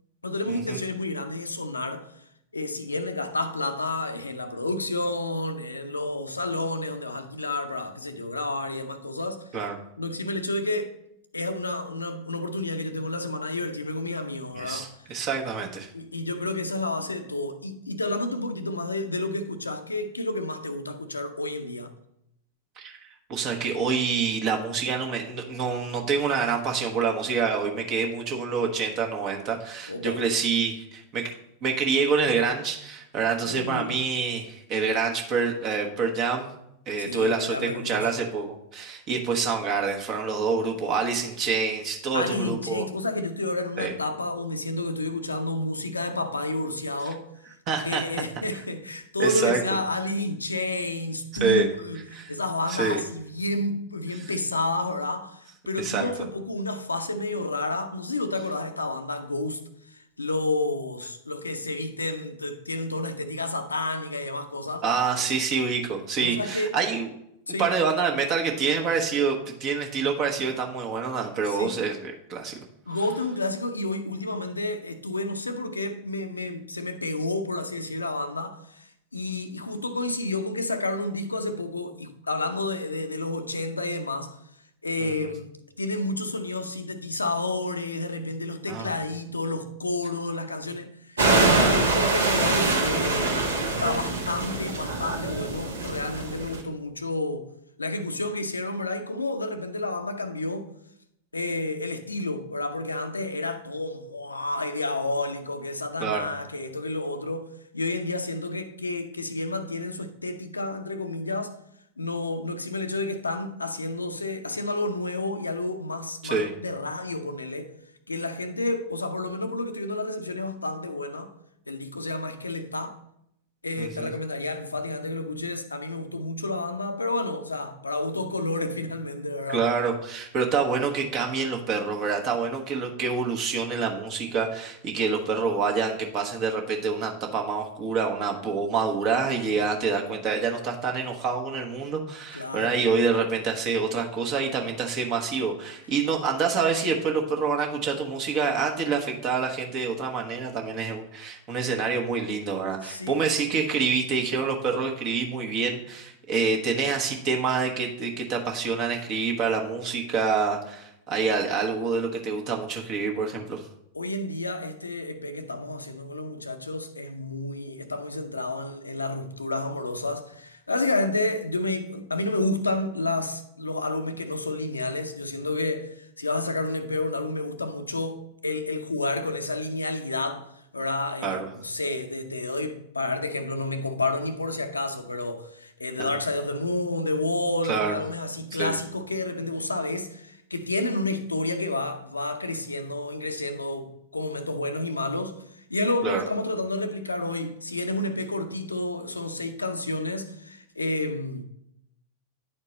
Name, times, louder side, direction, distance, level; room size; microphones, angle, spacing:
voice 1, 0.2-2.1 2.5-9.5 10.0-11.0 11.3-15.2 15.9-21.9 29.9-30.2 33.4-34.0 37.0-38.2 40.7-41.0 42.1-47.3 47.8-59.6 59.9-64.8 66.2-66.8 67.5-67.7 71.5-71.8 72.9-84.4 84.8-85.5 85.8-97.5 97.8-100.7 101.3-111.6 112.0-117.7 118.1-121.3 121.7-123.0 123.6-129.7 142.3-142.8 152.8-153.2 163.9-201.4, left 2 dB, 80° left, 0.6 m, -30 dB
voice 2, 14.5-15.9 22.8-22.9 23.3-31.3 31.6-36.5 36.9-42.8 43.8-43.9 47.7-48.0 49.2-49.6 51.3-51.7 52.1-52.3 52.7-53.0 54.2-54.3 55.8-56.1 64.8-67.1 67.6-72.6 85.0-85.1 88.7-88.9 91.3-91.5 106.0-106.3 116.2-116.5 123.8-124.1 129.5-163.6 181.2-181.4 186.0-186.1 187.7-188.0 188.6-188.7 196.0-196.2, right 5 dB, 40° right, 1.2 m, -27 dB
sound 1, 91.2-96.6, right 3 dB, 75° right, 1.3 m, -24 dB
9.9 x 4.4 x 4.1 m
figure-of-eight pair, 95°, 0 cm